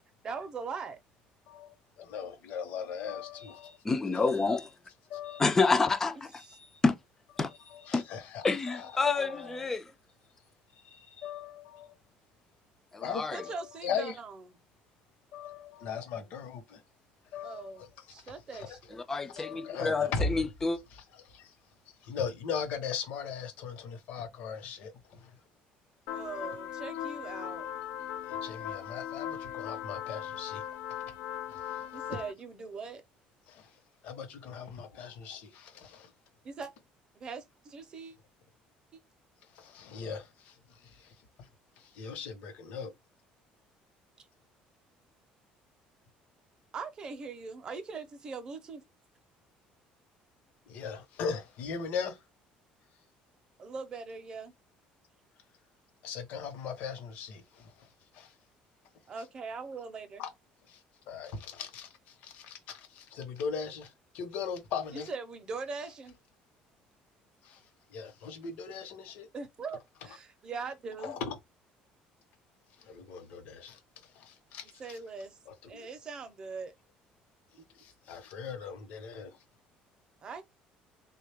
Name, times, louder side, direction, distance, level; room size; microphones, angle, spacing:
voice 1, 0.2-1.0 6.4-6.6 9.2-9.8 13.3-14.4 17.4-19.0 26.1-27.7 31.9-33.0 36.4-36.7 37.2-38.2 38.9-39.0 46.7-48.8 53.6-54.5 59.1-60.2 64.9-66.1 69.3-71.1 74.8-75.3 75.7-76.7 80.2-80.4, right 4 dB, 25° right, 0.6 m, -41 dB
voice 2, 1.5-3.8 4.1-4.6 5.1-5.7 6.4-6.8 7.5-9.6 10.7-11.9 13.0-14.2 15.3-16.8 17.3-18.8 19.3-20.5 20.9-21.6 21.9-25.4 28.2-30.6 31.0-31.1 31.5-32.0 33.5-33.8 34.0-36.1 39.4-41.5 41.8-42.9 50.7-52.2 56.0-58.3 60.2-60.3 60.7-65.1 67.4-69.3 71.0-71.3 72.8-75.0 75.5-75.9 77.7-79.4, left 6 dB, 60° left, 0.9 m, -39 dB
voice 3, 3.8-4.7 5.4-6.3 6.8-6.9 7.4-7.5 7.9-8.0 8.4-9.8 12.9-13.4 18.9-20.8, left 4 dB, 15° left, 0.3 m, -28 dB
sound 1, 26.1-32.3, left 10 dB, 80° left, 0.4 m, -38 dB
3.6 x 2.3 x 3.4 m
cardioid pair, 170°, 3 cm